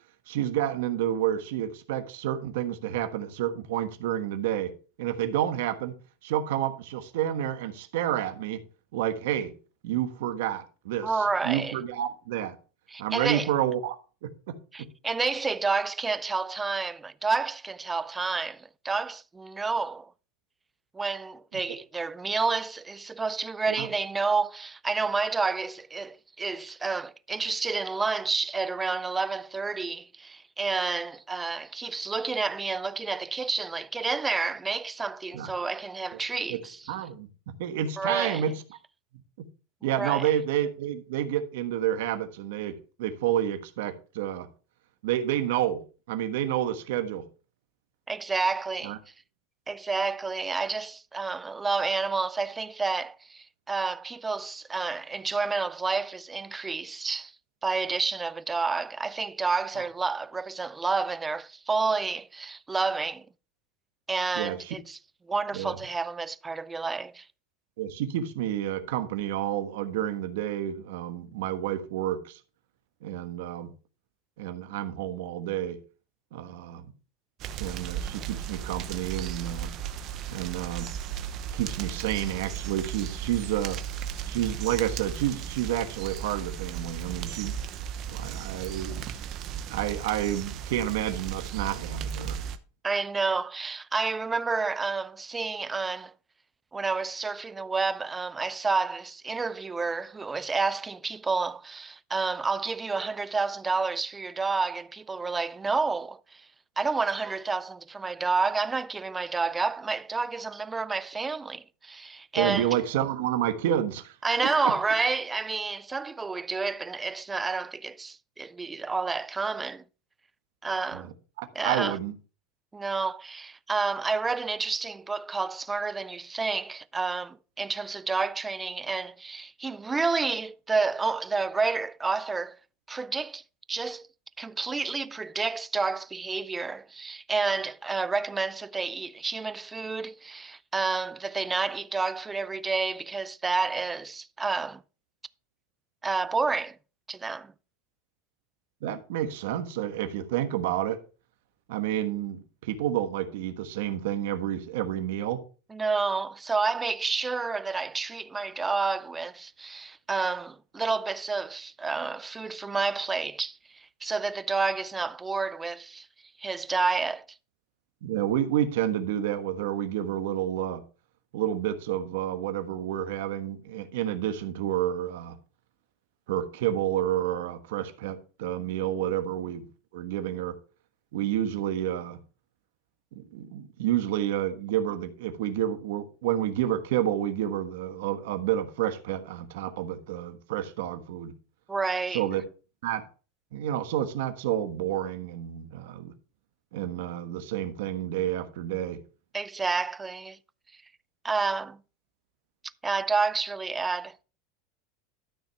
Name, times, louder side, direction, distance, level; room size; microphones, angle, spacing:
voice 1, 0.3-4.7 5.0-5.9 6.2-8.6 8.9-9.5 9.8-11.1 11.4-12.6 13.0-13.9 14.2-14.9 23.8-23.9 35.3-35.5 36.5-36.6 36.9-38.6 39.4-39.5 39.8-44.5 45.0-47.3 48.8-49.0 64.3-64.7 65.5-65.8 67.8-72.4 73.0-73.7 74.4-75.8 76.3-76.8 77.6-79.7 80.3-80.9 81.5-83.8 84.3-87.5 88.1-89.1 89.7-92.4 112.3-114.2 114.6-114.7 120.9-122.1 148.8-151.0 151.7-155.4 168.0-170.8 171.3-175.4 176.3-179.7 179.9-180.5 181.1-182.2 183.1-191.3 192.1-192.4 192.8-193.1 193.5-196.1 196.7-199.0, right 11 dB, 75° right, 1.3 m, -29 dB
voice 2, 11.0-11.8 12.9-13.5 14.7-20.1 20.9-36.8 38.0-38.4 40.0-40.2 48.1-49.0 49.7-57.3 57.6-63.3 64.1-65.0 65.3-67.3 92.8-96.1 96.7-106.5 106.8-112.7 114.2-119.8 120.6-121.1 121.5-122.0 122.7-132.6 132.9-133.4 133.7-134.1 134.4-144.8 146.0-146.8 147.1-147.5 155.7-166.1 166.4-167.2 191.7-192.2 199.3-200.4 201.2-201.8 202.8-204.2, right 4 dB, 10° right, 0.4 m, -29 dB
Rain in the Woods, 77.4-92.6, right 9 dB, 40° right, 0.9 m, -36 dB
12.5 x 6.1 x 3.5 m
supercardioid pair, 155°, 0 cm